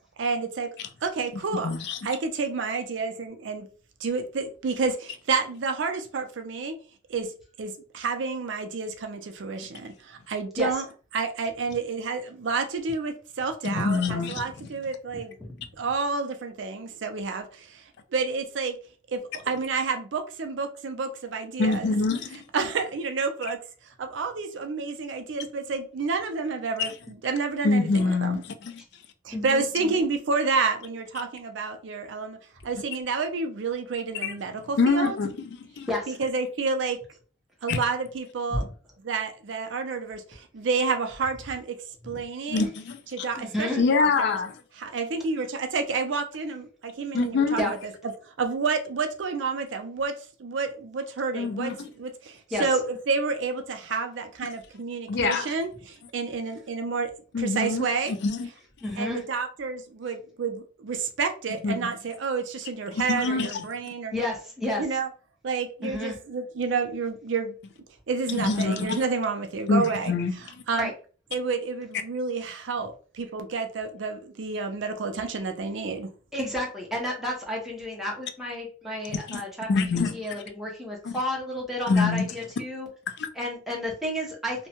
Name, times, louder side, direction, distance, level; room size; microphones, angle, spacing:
voice 1, 0.2-0.7 1.0-1.7 2.0-3.7 4.0-6.7 7.1-7.3 7.6-10.8 11.1-15.3 15.8-17.8 18.1-18.8 19.1-21.9 22.5-23.6 24.0-28.4 29.2-32.4 32.6-35.2 36.1-37.0 37.6-38.7 39.0-41.8 42.0-42.7 43.1-44.4 44.8-57.1 57.4-58.1 59.0-64.3 64.8-65.1 65.4-67.5 68.1-70.1 70.7-70.9 71.3-76.1, right 4 dB, 65° right, 0.4 m, -29 dB
voice 2, 1.6-2.0 13.6-14.4 21.6-22.4 26.8-26.9 27.6-28.8 34.2-34.3 34.8-35.9 37.7-37.8 42.5-43.2 43.8-44.6 47.1-47.6 51.3-51.9 55.1-55.5 57.3-58.5 61.6-61.8 62.9-63.6 68.3-69.0 69.7-70.3 79.1-79.4 79.7-80.2 81.0-81.1 81.9-82.2 83.2-83.3, left 4 dB, 60° left, 0.4 m, -25 dB
voice 3, 29.3-30.0 35.9-36.2 38.5-38.6 42.1-42.2 43.4-43.8 47.6-47.7 52.5-52.7 58.8-59.2 64.1-64.8 65.8-66.1 70.8-70.9 76.3-79.7 80.1-82.9 83.4-84.7, left 1 dB, ahead, 0.8 m, -31 dB
2.7 x 2.2 x 2.8 m
head